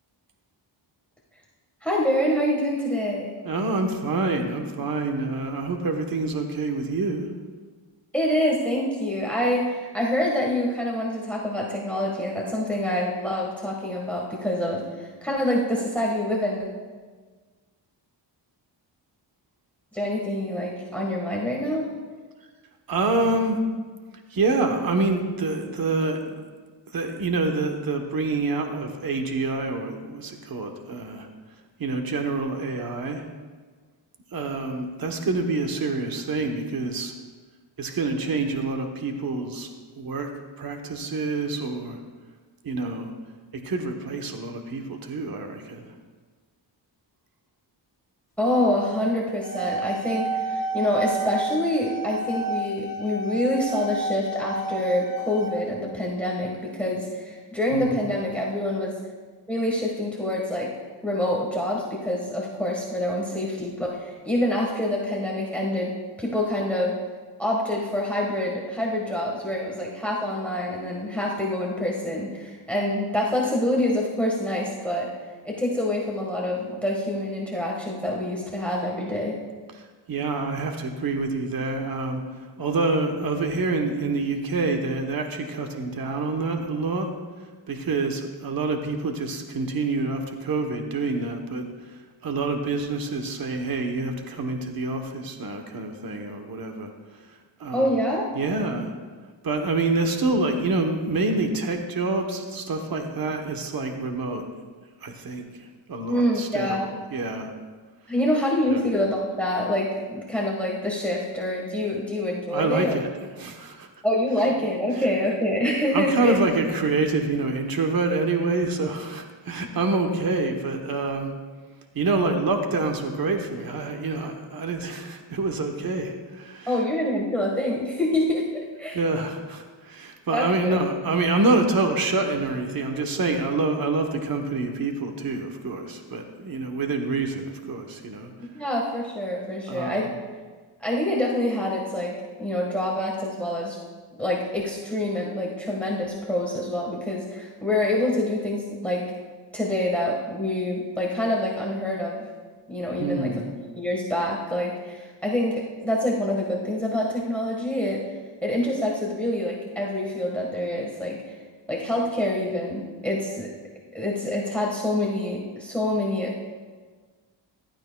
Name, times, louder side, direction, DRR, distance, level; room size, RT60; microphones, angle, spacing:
voice 1, 1.8-3.3 8.1-16.7 19.9-21.8 48.4-58.9 59.5-60.7 61.0-65.9 66.2-66.9 67.4-75.1 75.4-79.4 97.7-98.3 106.1-106.8 108.1-112.9 114.0-116.4 126.7-129.0 130.3-130.8 138.5-140.0 140.8-143.8 144.2-149.0 149.5-152.3 152.7-153.3 153.8-158.0 158.4-161.3 161.7-163.5 163.9-166.3, left 1 dB, 5° left, -2 dB, 1.4 m, -26 dB
voice 2, 3.4-7.3 22.9-23.6 24.3-26.5 26.9-31.3 31.8-33.3 34.3-37.1 37.8-39.7 40.0-40.3 40.6-42.0 42.6-43.1 43.5-45.9 57.7-58.1 79.7-82.2 82.6-87.1 87.7-91.7 92.2-96.9 97.3-98.0 98.3-98.9 99.4-104.4 105.0-107.5 108.7-108.8 112.5-113.1 113.4-113.9 114.9-115.1 115.9-121.3 121.9-126.8 128.9-138.3 139.7-140.1 153.0-153.5, right 3 dB, 50° right, 4 dB, 1.0 m, -27 dB
sound 1, 49.3-55.5, right 2 dB, 55° left, 3.3 m, -30 dB
15.0 x 11.5 x 2.2 m, 1.5 s
wide cardioid pair, 130°, 46 cm